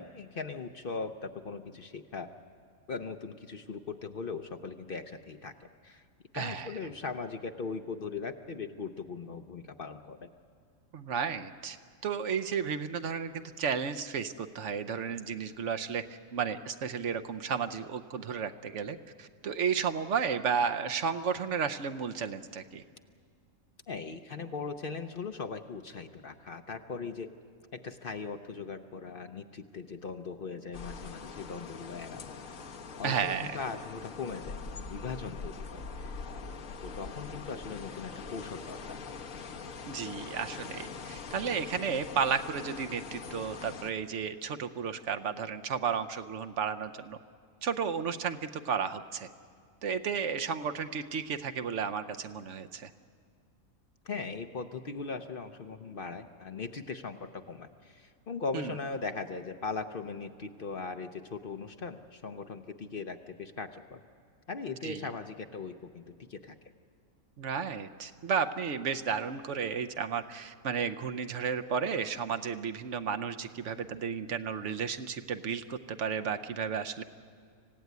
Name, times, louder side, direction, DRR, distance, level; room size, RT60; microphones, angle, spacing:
voice 1, 0.0-2.3 2.9-6.0 6.3-10.3 23.9-27.4 27.7-32.4 33.0-34.6 34.9-36.2 36.8-39.2 54.0-64.0 64.5-66.6, left 4 dB, 50° left, 8 dB, 0.8 m, -39 dB
voice 2, 6.3-6.7 10.9-11.8 12.0-16.0 16.3-22.8 33.0-33.6 39.8-47.2 47.6-49.3 49.8-52.9 58.5-58.7 64.8-65.0 67.4-77.0, right 6 dB, 65° right, 8 dB, 1.0 m, -33 dB
sound 1, 30.7-43.9, left 4 dB, 75° left, 1.6 m, -43 dB
26.0 x 16.0 x 9.4 m, 2.1 s
omnidirectional pair, 1.4 m